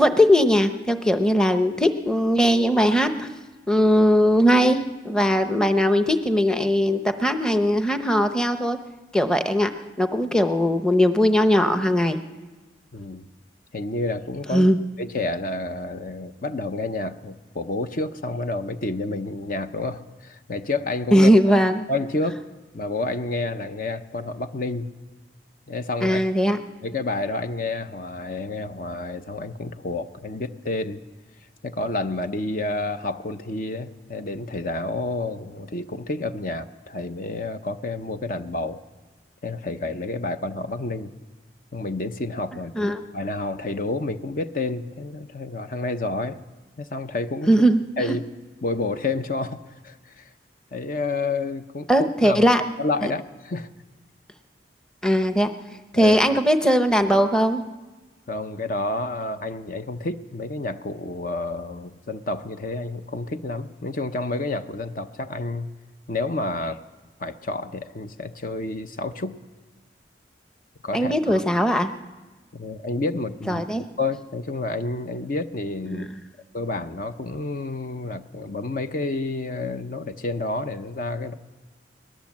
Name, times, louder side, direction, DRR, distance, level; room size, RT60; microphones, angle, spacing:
voice 1, 0.0-3.3 3.7-8.8 9.1-9.7 10.0-12.2 14.5-14.8 21.1-21.8 26.0-26.6 42.8-43.0 47.5-48.2 51.9-52.6 53.0-53.1 55.0-55.5 55.9-57.6 70.9-71.9 73.5-73.8 75.9-76.2, equal, 5° left, 8 dB, 0.8 m, -19 dB
voice 2, 12.9-13.3 13.7-14.7 15.0-21.6 21.9-22.4 22.7-24.9 25.7-26.2 26.8-31.0 31.6-38.8 39.4-41.1 41.7-46.4 46.8-47.7 48.0-48.2 48.6-50.3 50.7-52.4 52.8-53.7 55.9-56.2 58.3-65.7 66.1-66.8 67.2-69.4 70.8-71.4 72.5-73.6 74.0-76.1 76.5-81.3, left 2 dB, 50° left, 9 dB, 0.8 m, -29 dB
22.5 x 19.5 x 7.4 m, 1.2 s
head